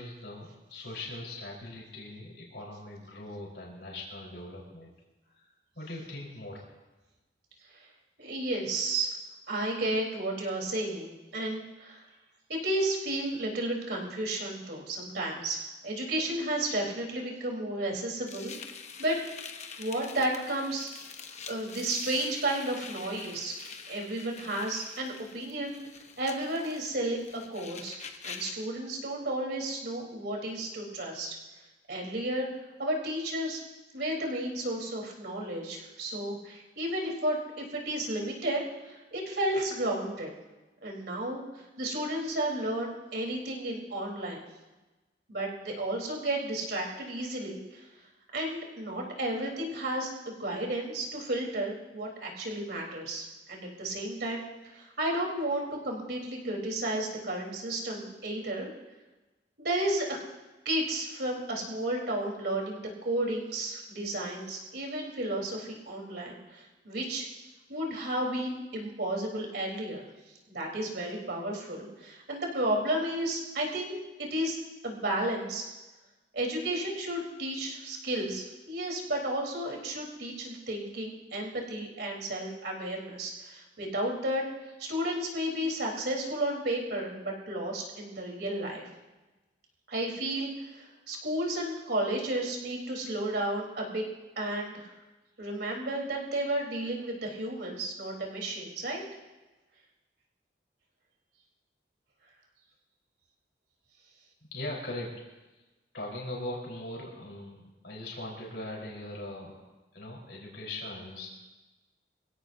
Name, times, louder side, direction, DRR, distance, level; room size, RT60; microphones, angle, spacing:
voice 1, 0.0-4.9 5.4-6.7 104.5-105.2 105.9-109.6 109.9-111.3, left 1 dB, 75° left, -2 dB, 4.3 m, -40 dB
voice 2, 8.2-9.1 9.5-12.0 12.5-18.6 19.0-19.2 19.8-20.9 21.5-23.5 23.9-25.8 26.2-28.0 28.2-31.4 31.9-32.5 32.8-33.6 33.9-40.3 40.8-44.4 45.3-47.8 48.3-54.4 54.7-58.7 59.6-60.2 60.6-67.3 67.7-70.1 70.5-74.6 74.8-75.7 76.3-88.9 89.9-94.0 94.4-94.9 95.4-99.0, right 1 dB, 65° right, -1 dB, 4.0 m, -32 dB
sound 1, 18.3-28.7, left 6 dB, 40° left, 1.1 m, -45 dB
24.0 x 16.5 x 2.8 m, 1.1 s
head